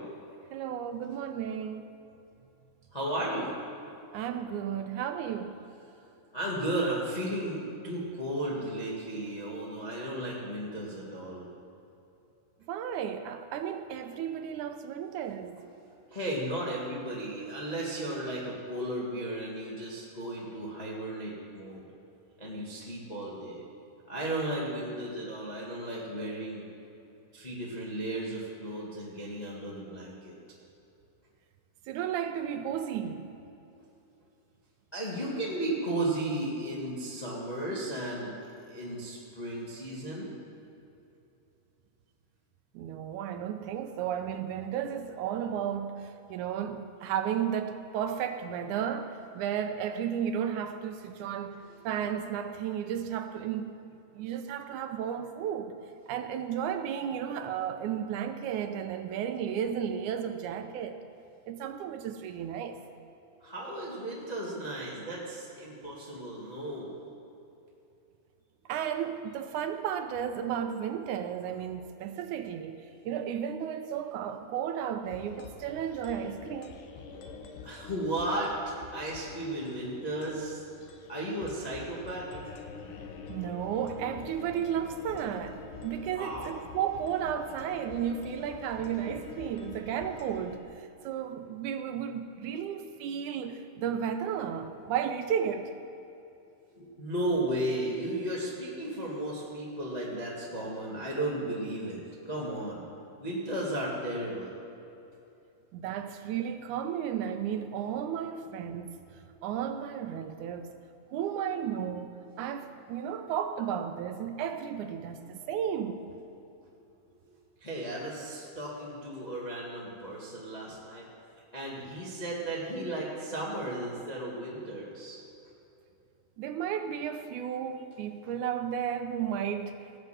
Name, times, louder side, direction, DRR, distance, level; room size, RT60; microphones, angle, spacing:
voice 1, 0.5-1.9 4.1-5.5 12.7-15.6 31.9-33.3 42.7-53.7 54.1-55.7 56.1-61.0 61.5-62.8 68.7-76.8 83.3-90.6 91.0-95.7 105.7-108.9 109.4-110.7 111.1-112.1 112.4-116.0 126.4-129.7, right 8 dB, 80° right, 7 dB, 2.2 m, -33 dB
voice 2, 2.9-3.5 6.3-11.5 16.1-21.8 22.4-23.6 24.1-26.6 27.3-30.3 34.9-40.3 63.4-67.0 77.6-78.6 78.9-80.6 81.1-82.3 86.2-86.6 96.7-102.0 102.2-102.8 103.2-104.6 117.6-121.1 121.5-125.2, right 1 dB, 15° left, -5 dB, 1.4 m, -34 dB
sound 1, 75.0-90.6, left 5 dB, 85° left, 2.6 m, -46 dB
18.0 x 6.8 x 7.7 m, 2.8 s
omnidirectional pair, 3.6 m